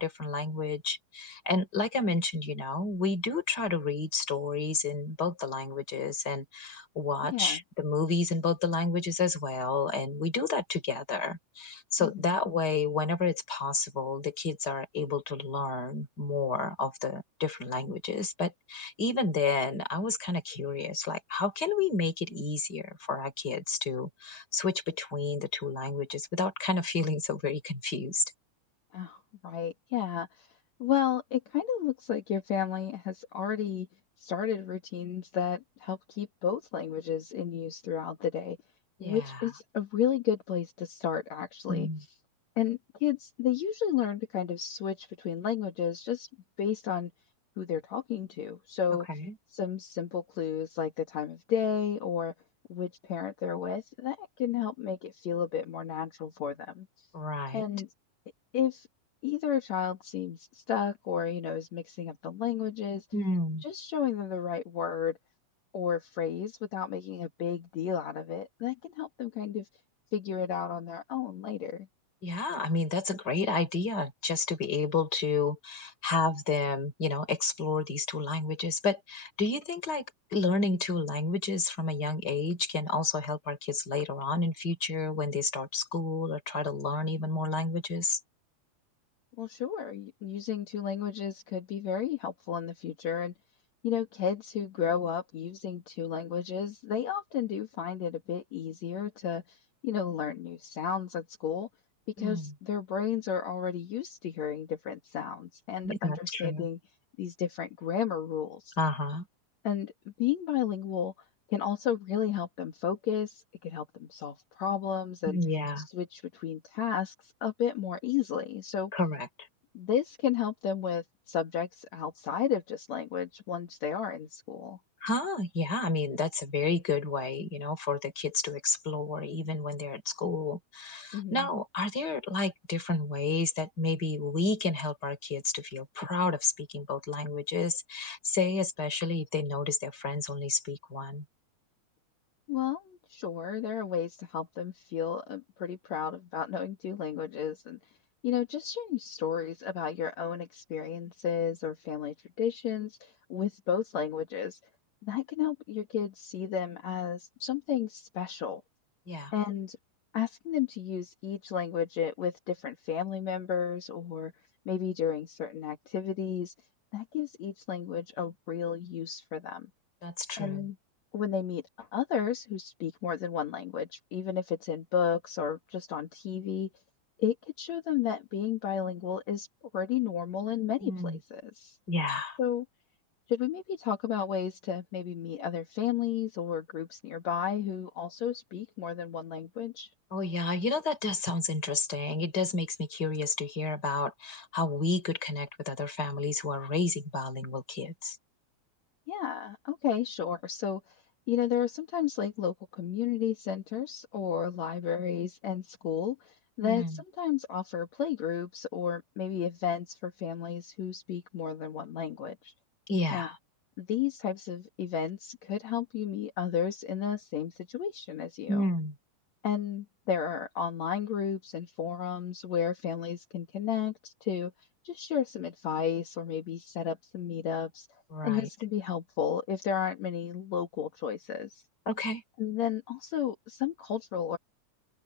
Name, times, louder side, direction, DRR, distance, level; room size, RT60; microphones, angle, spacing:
voice 1, 0.0-28.2 39.0-39.4 41.7-42.0 49.1-49.3 57.1-57.6 63.1-63.6 72.2-80.1 80.3-88.2 102.2-102.5 105.8-106.7 108.8-109.3 115.3-115.9 118.9-119.5 125.0-141.2 159.1-159.3 170.0-170.7 180.8-181.2 181.9-182.4 190.1-198.2 206.6-207.0 212.9-213.4 218.5-218.9 228.1-228.5 231.9-232.2, left 4 dB, 35° left, 3.9 m, -31 dB
voice 2, 12.0-12.3 28.9-30.5 30.8-33.9 34.2-38.6 39.0-41.9 42.6-46.3 46.6-47.1 47.6-49.1 49.5-52.3 52.7-56.9 57.5-57.9 58.5-58.9 59.2-63.0 63.6-65.2 65.7-69.7 70.1-71.9 89.4-93.3 93.8-99.6 99.8-101.7 102.2-106.8 107.2-108.8 109.6-109.9 110.2-111.1 111.5-115.4 115.9-118.9 119.7-124.8 131.1-131.5 142.5-147.8 148.2-154.6 155.0-158.6 159.3-159.8 160.1-164.3 164.7-166.5 166.9-169.7 170.4-170.8 171.1-176.7 177.2-179.5 179.7-181.8 182.4-182.6 183.3-189.9 199.1-200.8 201.3-212.5 213.1-213.3 213.8-218.7 219.4-224.5 224.8-227.9 228.2-231.6 232.4-234.4, left 9 dB, 70° left, 2.9 m, -32 dB
open air
omnidirectional pair, 3.3 m